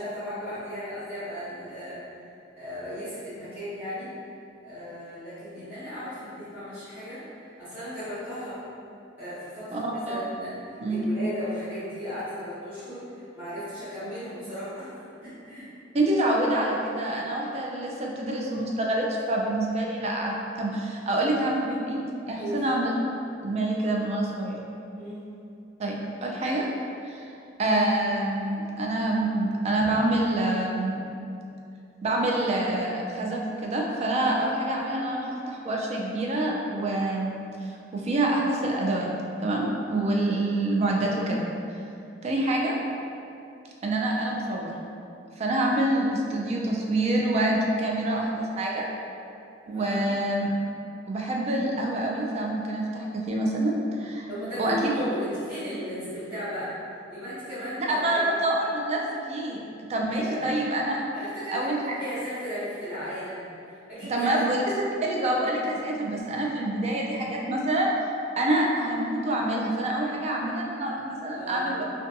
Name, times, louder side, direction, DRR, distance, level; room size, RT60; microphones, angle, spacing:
voice 1, 0.0-2.0 2.6-4.1 4.6-8.6 9.2-10.5 10.9-15.7 22.4-22.6 25.0-25.2 49.6-50.1 54.3-56.8 57.1-58.3 60.1-60.4 61.1-64.3 71.3-71.7, equal, 10° right, -17 dB, 0.9 m, -36 dB
voice 2, 9.7-10.2 10.8-11.1 15.9-22.0 22.3-23.0 23.4-24.6 25.8-26.6 27.0-27.2 27.6-31.0 32.0-39.1 39.4-41.4 42.2-42.8 43.8-44.7 45.4-48.9 49.7-50.5 51.1-54.3 54.6-54.9 57.9-59.6 59.9-61.0 61.5-61.8 64.1-64.6 65.0-67.9 68.4-71.8, right 1 dB, 35° right, -1 dB, 0.3 m, -26 dB
2.5 x 2.2 x 2.6 m, 2.6 s
head